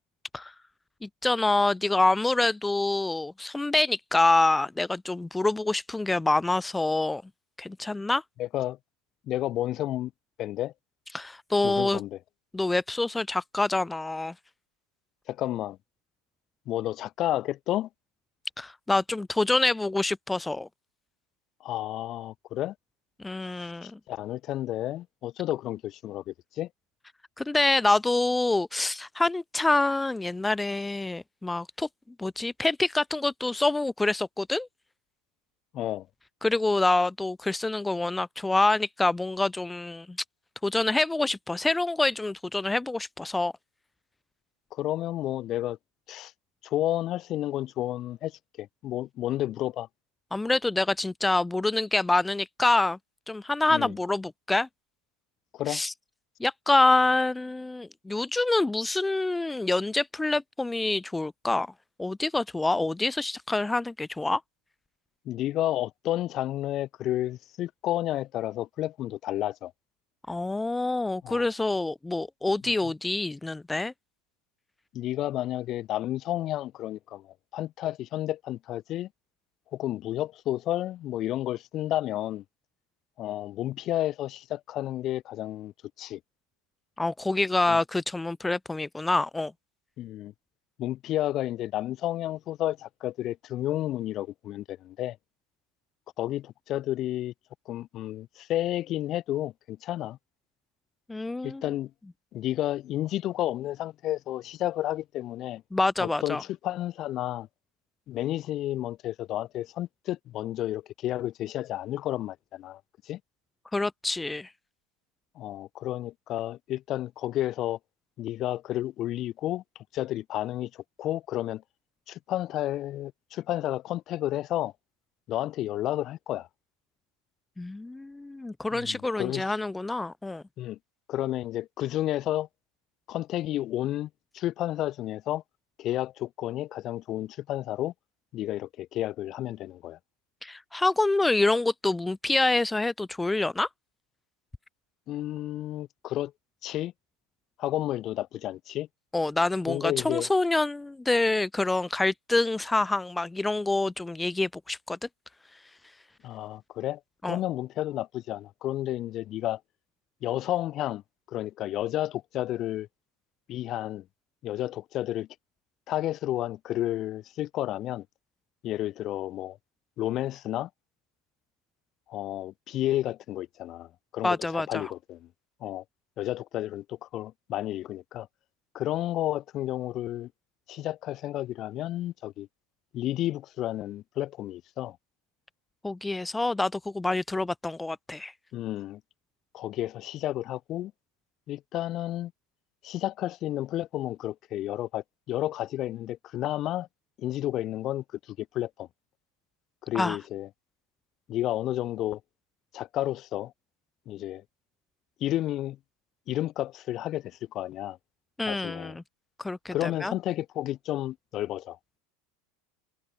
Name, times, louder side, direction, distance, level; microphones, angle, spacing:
voice 1, 1.0-7.2 7.6-8.2 11.1-12.0 12.5-14.3 18.6-20.7 23.2-24.0 27.4-31.9 32.2-34.7 36.4-40.2 40.6-43.5 50.3-53.0 53.3-54.7 55.7-55.9 56.4-61.7 62.0-64.4 70.3-73.9 87.0-89.5 101.1-101.6 105.7-106.4 113.7-114.5 127.6-130.4 140.4-143.7 149.1-155.0 157.2-157.4 174.2-174.9 185.8-188.3 199.9-200.2 208.4-209.0 209.4-210.1, left 2 dB, 10° left, 2.2 m, -26 dB
voice 2, 8.4-8.8 9.3-10.1 10.4-10.7 11.6-12.2 15.3-15.8 16.7-17.9 21.6-22.7 23.8-26.7 35.7-36.1 44.7-45.8 46.1-46.3 46.6-49.9 53.7-53.9 55.5-55.8 65.2-69.7 71.2-71.4 74.9-79.1 79.7-82.4 83.2-85.7 86.0-86.2 87.7-87.8 90.0-90.3 90.8-95.2 96.2-97.3 97.7-100.2 101.4-101.9 102.3-105.6 106.0-107.5 108.1-113.2 115.3-117.8 118.2-119.6 119.9-121.6 122.1-124.7 125.3-126.5 128.7-129.5 130.6-130.8 131.1-132.5 133.1-135.4 135.8-137.9 138.3-140.0 145.1-146.3 146.6-146.9 147.6-148.9 149.7-150.3 156.2-159.6 160.2-161.0 161.3-162.9 163.5-164.0 164.4-165.3 165.9-168.0 168.6-169.6 170.0-170.7 172.1-175.3 175.6-175.8 176.2-178.3 178.7-180.3 180.7-182.5 182.9-185.0 188.5-189.0 189.5-190.9 191.5-192.3 192.8-196.9 197.2-198.9 199.8-200.5 201.3-202.2 202.7-203.5 204.1-204.4 205.2-205.8 206.3-208.0 208.5-209.0 209.7-211.8, left 14 dB, 45° left, 3.0 m, -31 dB
hypercardioid pair, 95°, 0 cm